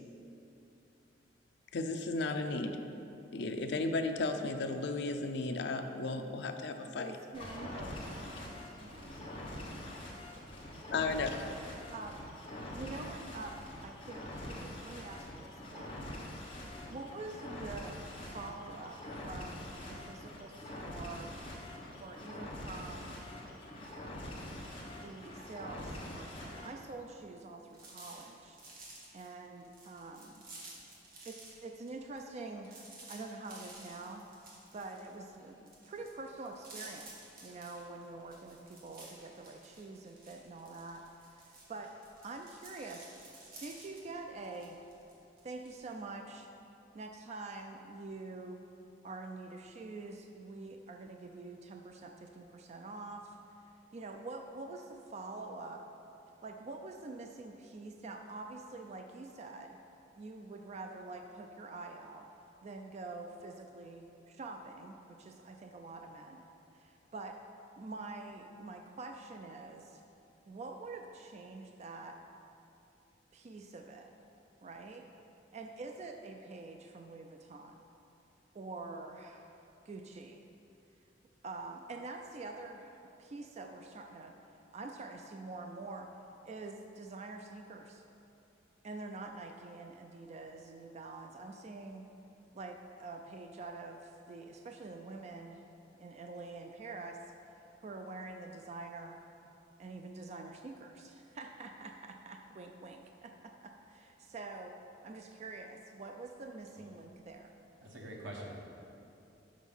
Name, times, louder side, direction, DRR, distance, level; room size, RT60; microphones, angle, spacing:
voice 1, 1.7-2.8 3.3-7.2 10.9-11.4, left 3 dB, 65° left, 6 dB, 0.5 m, -34 dB
voice 2, 6.8-9.3 9.7-9.8 11.4-12.3 12.7-16.1 16.9-21.3 22.0-23.2 25.0-28.6 29.1-30.4 31.2-41.9 42.2-43.1 43.6-44.8 45.4-46.5 46.9-48.6 49.0-53.4 53.9-55.8 56.4-59.8 60.2-62.3 62.6-66.4 66.7-67.4 67.8-70.0 70.5-72.2 73.3-74.1 74.6-75.0 75.5-77.8 78.5-79.6 79.9-80.4 81.4-84.3 84.7-86.1 86.5-88.0 88.8-92.1 92.5-95.6 96.0-97.2 97.8-99.5 99.8-104.8 105.0-107.5, right 3 dB, 35° right, 4 dB, 0.4 m, -46 dB
sound 1, 7.3-26.7, left 1 dB, 30° left, 1.1 m, -45 dB
sound 2, 27.7-31.6 31.9-45.9, right 2 dB, 55° right, 1.6 m, -54 dB
voice 3, 107.8-108.5, right 1 dB, 80° right, -2 dB, 1.4 m, -45 dB
6.4 x 6.0 x 5.4 m, 2.8 s
head